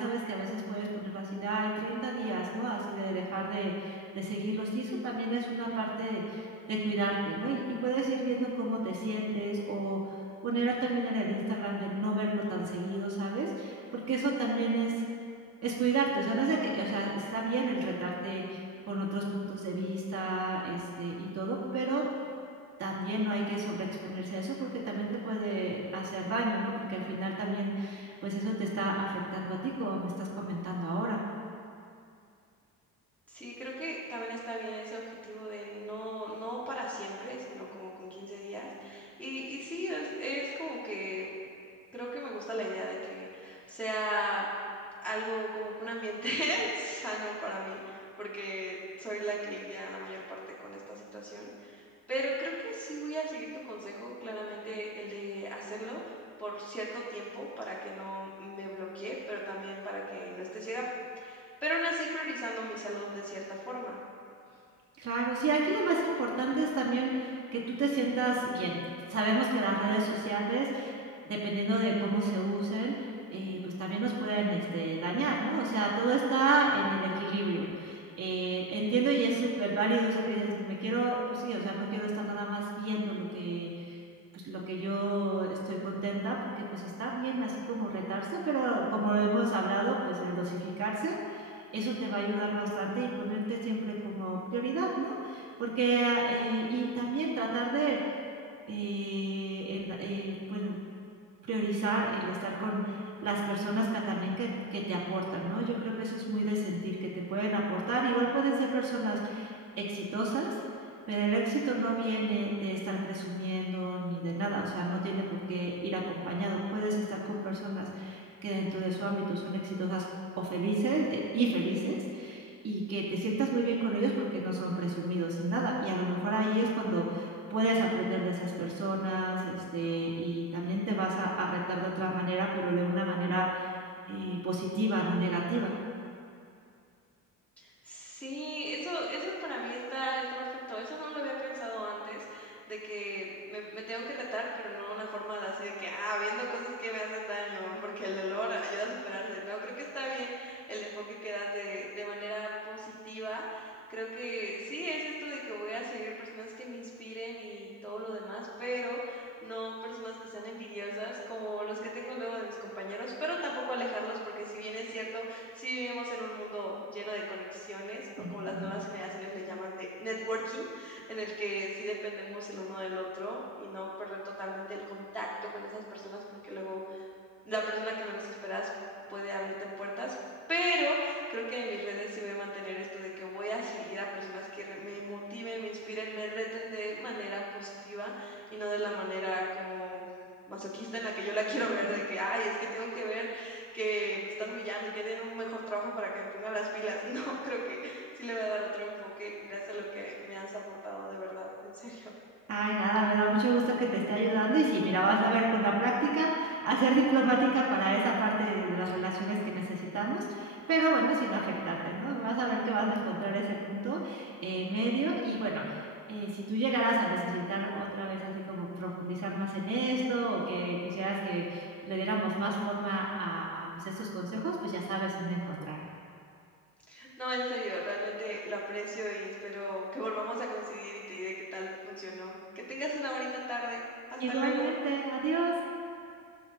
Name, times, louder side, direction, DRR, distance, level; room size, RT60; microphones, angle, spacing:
voice 1, 0.0-10.2 10.4-15.0 15.6-22.0 22.8-31.2 65.0-68.8 69.1-71.0 71.3-84.0 84.3-98.0 98.7-100.8 101.4-110.5 111.1-120.1 120.4-133.8 134.1-135.7 168.2-168.7 202.5-225.8 234.2-235.5, right 2 dB, 50° right, -4 dB, 2.3 m, -31 dB
voice 2, 33.3-41.3 41.9-44.5 45.0-60.8 61.2-64.0 137.6-177.1 177.4-178.7 179.1-180.1 180.5-190.1 190.5-202.1 226.9-232.4 232.7-233.8 234.1-234.7, equal, 5° left, -6 dB, 2.7 m, -37 dB
17.0 x 7.3 x 4.0 m, 2.4 s
cardioid pair, 125°, 33 cm